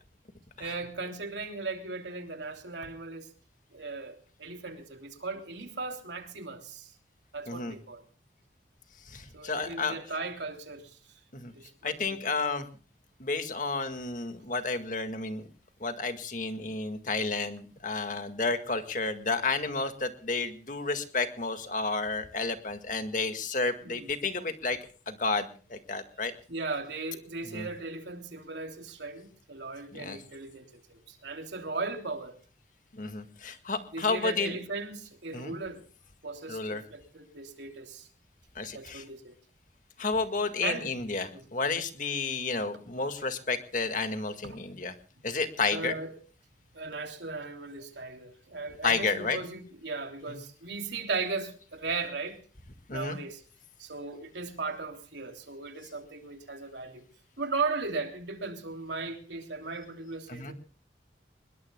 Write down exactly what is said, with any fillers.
Uh, considering like you were telling, the national animal is uh, elephant itself. It's called Elephas maximus. That's what they Mm-hmm. call. So So it is I, the Thai culture dish I think particularly. um, based on what I've learned, I mean, what I've seen in Thailand, uh, their culture, the animals that they do respect most are elephants, and they serve. They, they think of it like a god, like that, right? Yeah, they they say that Mm-hmm. elephant symbolizes strength, loyalty, and Yes. intelligence. It seems, and it's a royal power. Mm-hmm. How They how say about that the elephants, a mm-hmm. ruler, possessed ruler? reflected their status. I see. That's what they say. How about in And India? What is the you know most respected animals in India? Is it tiger? uh, the national animal is tiger. I, I guess Tiger, right? because you, yeah, because we see tigers rare, right, Mm-hmm. nowadays. So it is part of here. So it is something which has a value. But not only that, it depends. So my place, like my particular state, Mm-hmm.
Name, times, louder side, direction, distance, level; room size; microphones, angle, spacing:
voice 1, 0.6-3.3 3.7-6.9 7.3-8.0 9.3-11.0 11.5-12.4 23.8-24.1 26.5-32.3 33.9-35.8 36.2-38.1 38.7-39.4 40.6-40.9 41.3-41.4 44.4-44.6 45.7-46.1 46.7-52.4 52.9-53.4 53.8-57.1 57.4-60.5, right 3 dB, 75° right, 3.1 m, -37 dB
voice 2, 9.1-10.2 11.3-11.5 11.8-12.7 13.2-15.5 15.8-24.8 25.1-26.3 27.4-27.7 29.9-30.2 32.9-34.5 35.3-35.5 36.5-36.8 38.6-39.0 40.0-44.9 45.2-46.0 48.8-49.4 50.3-50.4 52.9-53.2 60.3-60.5, left 3 dB, 45° left, 1.9 m, -31 dB
25.5 x 21.5 x 2.3 m
head